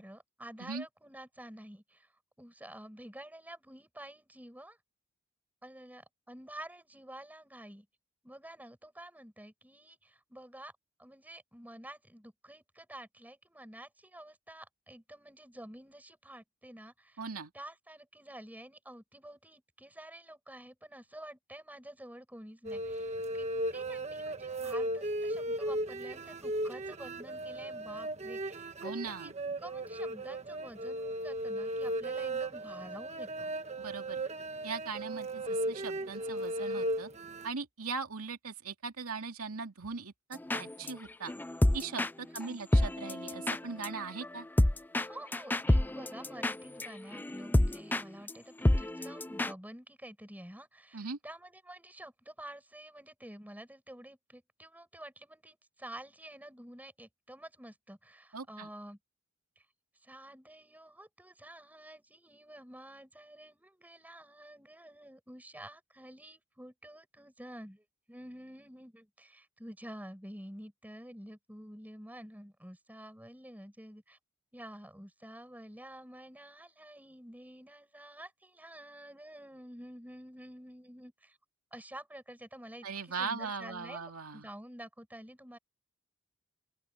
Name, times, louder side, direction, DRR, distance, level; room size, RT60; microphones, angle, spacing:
voice 1, 0.0-2.1 2.4-4.8 5.6-7.9 8.2-10.7 11.0-17.2 17.5-29.3 29.6-33.5 42.2-42.6 45.0-59.0 59.6-59.7 60.0-74.2 74.5-81.4 81.7-85.6, right 1 dB, 5° right, 7.1 m, -49 dB
voice 2, 17.2-17.5 28.8-29.3 33.8-34.2 34.6-37.1 37.4-41.3 41.7-44.5 50.9-51.2 58.3-58.7 82.8-84.5, right 4 dB, 90° right, 2.4 m, -39 dB
sound 1, 22.6-37.5, right 1 dB, 30° right, 1.3 m, -36 dB
sound 2, 40.3-40.9 41.3-48.0 48.3-48.4 48.6-49.5, left 1 dB, 10° left, 0.4 m, -29 dB
open air
head